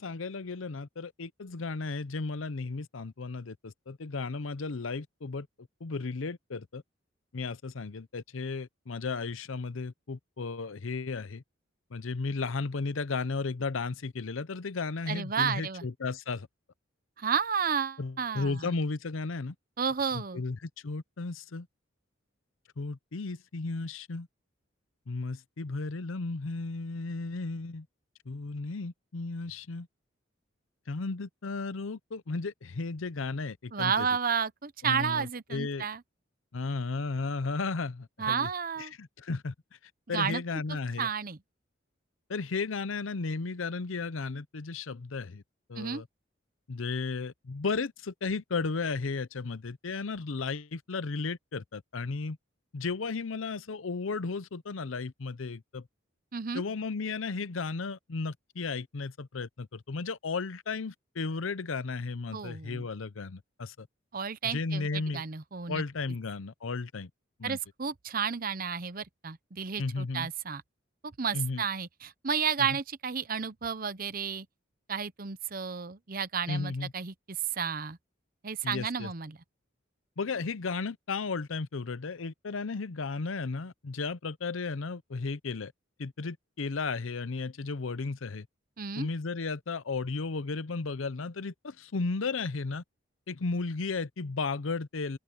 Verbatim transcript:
सांगायला गेलं ना, तर एकच गाणं आहे जे मला नेहमी सांत्वना देत असतं. ते गाणं माझ्या लाईफसोबत खूप रिलेट करतं. मी असं सांगेल. त्याचे माझ्या आयुष्यामध्ये खूप अ, हे आहे. म्हणजे मी लहानपणी त्या गाण्यावर एकदा डान्सही केलेला. तर ते गाणं आहे, अरे दिल वाह! है अरे वाह! छोटा-सा. रोजा हां. मूव्हीचं गाणं आहे ना, हो, हो. दिल है छोटा-सा, छोटी-सी आशा, मस्ती भरे लम्हे, छूने की आशा. चांद तारों को म्हणजे हे जे गाणं आहे वाह, वाह, एकंदरीत वाह! खूप छान अ, आवाज आहे ते तुमचा. हां, हां, हां, हां, हां. अरे! हां. तर गाणं हे पण गाणं खूप आहे. छान आहे. तर हे गाणं आहे ना नेहमी कारण की या गाण्यातले जे शब्द आहेत हं, हं. अ, जे बरेच काही कडवे आहे याच्यामध्ये. ते आहे ना लाईफला रिलेट करतात आणि जेव्हाही मला असं ओव्हरडोज होतं ना लाईफमध्ये एकदम, तेव्हा मग मी आहे ना हे गाणं नक्की ऐकण्याचा प्रयत्न करतो. म्हणजे ऑल टाईम फेव्हरेट गाणं आहे माझं हे हो. वालं गाणं असं. ऑल टाईम जे फेव्हरेट नेहमी गाणं. हो, ऑल टाईम नक्कीच. गाणं, ऑल टाईम खरंच म्हणजे. खूप छान गाणं आहे बरं का, दिल है हं, हं, हं. छोटासा. खूप हं, मस्त हं. आहे. मग या हं, हं. गाण्याची काही अनुभव वगैरे, काही तुमचं या हं, हं, गाण्यामधला हं. काही किस्सा, काही सांगा येस, ना येस. मग मला? बघा हे गाणं का ऑल टाईम फेव्हरेट आहे? एकतर आहे ना, हे गाणं आहे ना, ज्या प्रकारे आहे ना, हे केलंय, चित्रित केलं आहे आणि याचे जे वर्डिंग्स आहे, हं. तुम्ही जर याचा ऑडिओ वगैरे पण बघाल ना, तर इतकं सुंदर आहे ना. एक मुलगी आहे ती बागडते.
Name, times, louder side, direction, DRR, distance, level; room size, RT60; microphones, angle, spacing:
voice 1, 0.0-5.5 5.8-6.8 7.3-11.4 11.9-16.5 18.0-19.5 20.1-21.7 22.8-24.3 25.1-27.9 28.3-29.9 30.9-34.1 34.8-35.9 36.5-38.5 38.8-39.5 40.1-41.1 42.3-45.4 45.7-46.1 46.7-52.4 52.7-55.9 56.5-63.9 64.4-65.2 65.7-67.1 67.4-67.6 69.8-70.3 71.3-71.6 72.6-72.8 76.5-76.9 78.6-79.1 80.2-85.7 86.0-88.5 89.0-92.8 93.3-95.2, left 4 dB, 80° left, 0.7 m, -34 dB
voice 2, 15.1-15.8 17.2-18.7 19.8-20.4 33.7-36.0 38.2-38.9 40.1-40.4 41.0-41.4 45.8-46.0 56.3-56.6 62.3-62.9 64.1-65.8 67.4-70.6 71.2-74.5 74.9-77.1 77.5-78.0 78.4-79.4 88.8-89.1, right 6 dB, 45° right, 0.8 m, -32 dB
open air
head